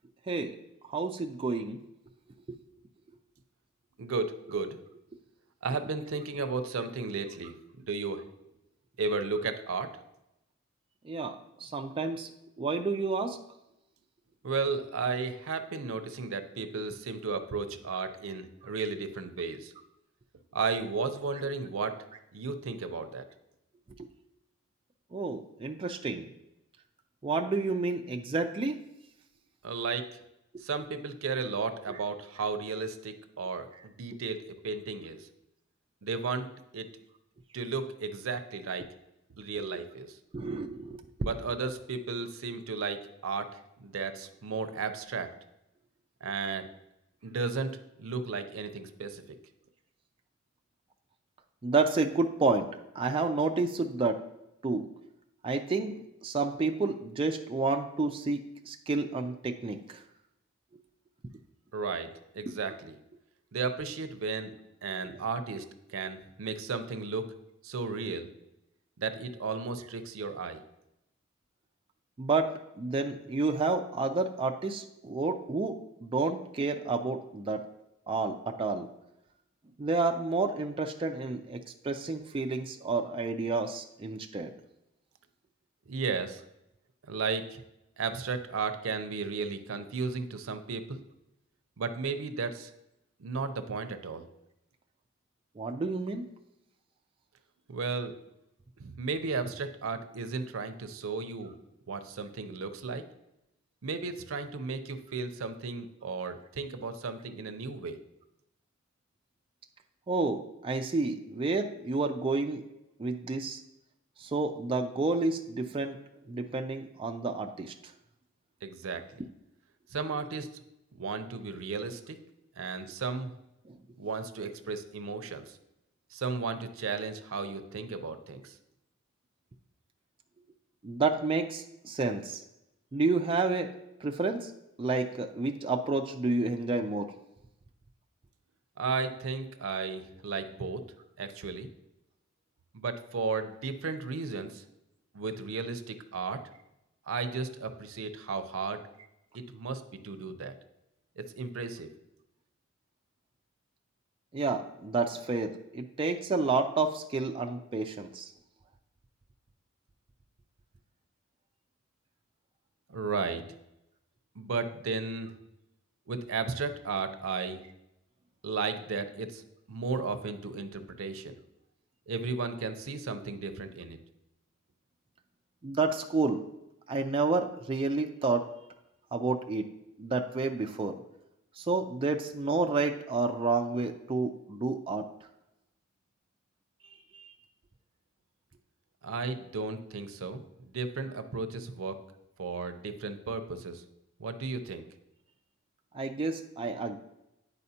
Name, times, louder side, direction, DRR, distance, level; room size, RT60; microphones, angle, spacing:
voice 1, 0.9-1.8 11.0-12.3 12.6-13.4 25.1-26.3 27.2-28.8 40.3-41.0 51.6-54.3 54.6-54.9 55.4-60.0 62.5-62.6 72.2-77.6 78.1-78.9 79.8-84.5 95.6-96.3 110.1-112.6 113.0-113.6 114.2-116.0 116.3-117.7 123.7-123.8 130.8-132.4 132.9-133.7 134.0-134.5 134.8-137.1 154.3-158.3 175.6-176.4 176.9-178.5 179.1-179.7 180.0-181.0 181.6-185.1 187.1-187.3 195.9-197.0, right 3 dB, 25° right, 4 dB, 0.3 m, -30 dB
voice 2, 4.0-4.8 5.6-8.2 9.0-10.0 14.4-19.7 20.5-22.0 22.3-23.3 29.6-30.2 30.6-35.3 36.0-36.9 37.5-38.9 39.4-40.2 41.2-45.3 46.2-46.7 47.2-49.4 61.7-63.0 63.5-64.5 64.8-67.2 67.6-68.3 69.0-70.6 85.9-86.4 87.0-87.6 88.0-91.0 91.8-92.7 93.2-94.3 97.7-98.1 98.8-101.6 101.9-103.0 103.8-108.0 118.6-119.2 119.9-120.5 121.0-122.2 122.6-123.3 124.0-125.6 126.1-128.6 138.8-140.8 141.2-141.7 142.7-144.6 145.1-146.4 147.1-148.8 149.3-150.5 151.2-151.9 162.9-163.4 164.4-165.3 166.1-167.6 168.4-169.4 169.7-171.4 172.1-174.0 189.0-192.0 192.4-193.8 194.2-194.8, right 4 dB, 80° right, 9 dB, 0.5 m, -34 dB
9.8 x 4.2 x 2.8 m, 0.89 s
head